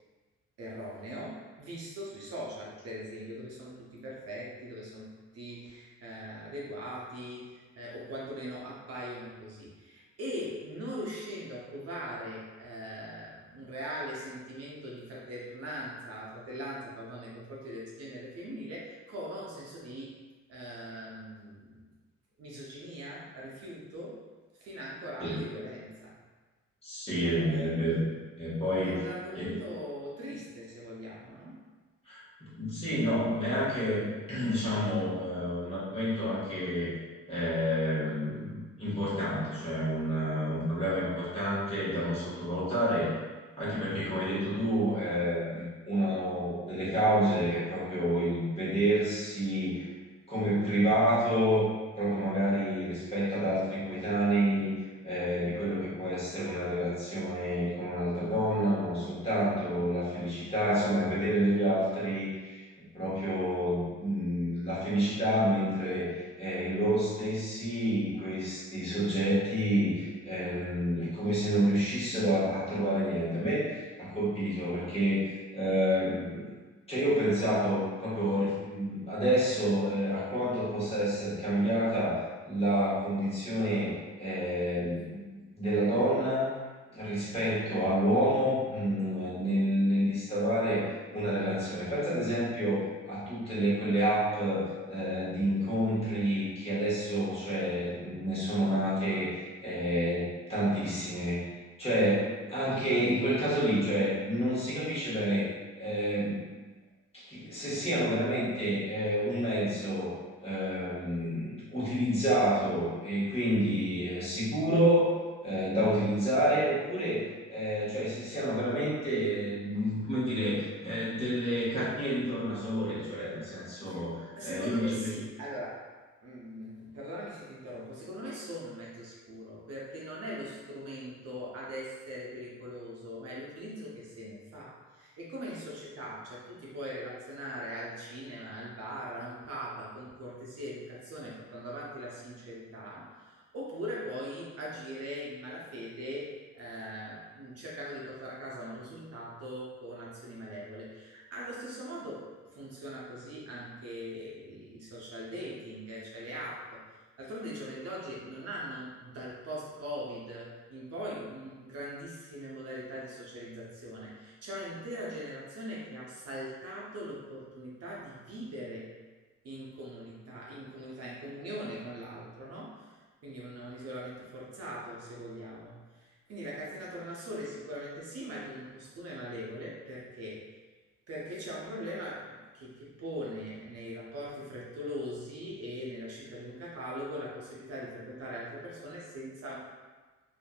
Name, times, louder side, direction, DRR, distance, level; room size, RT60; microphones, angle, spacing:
voice 1, 0.6-20.2 20.5-21.8 22.4-24.2 24.6-26.1 27.3-27.8 28.8-31.6 123.9-124.0 124.4-125.8 126.2-156.8 157.2-168.9 169.4-180.4 181.1-189.6, equal, 55° right, -4 dB, 0.6 m, -41 dB
voice 2, 26.8-28.0 28.4-29.0 29.3-29.5 32.0-36.9 37.3-43.1 43.6-49.9 50.3-51.7 52.0-62.7 62.9-76.5 76.9-86.5 86.9-101.5 101.8-105.5 105.8-106.4 107.1-110.1 110.4-115.2 115.4-125.1, equal, 20° left, -9 dB, 1.3 m, -29 dB
2.5 x 2.5 x 2.2 m, 1.3 s
cardioid pair, 90°, 30 cm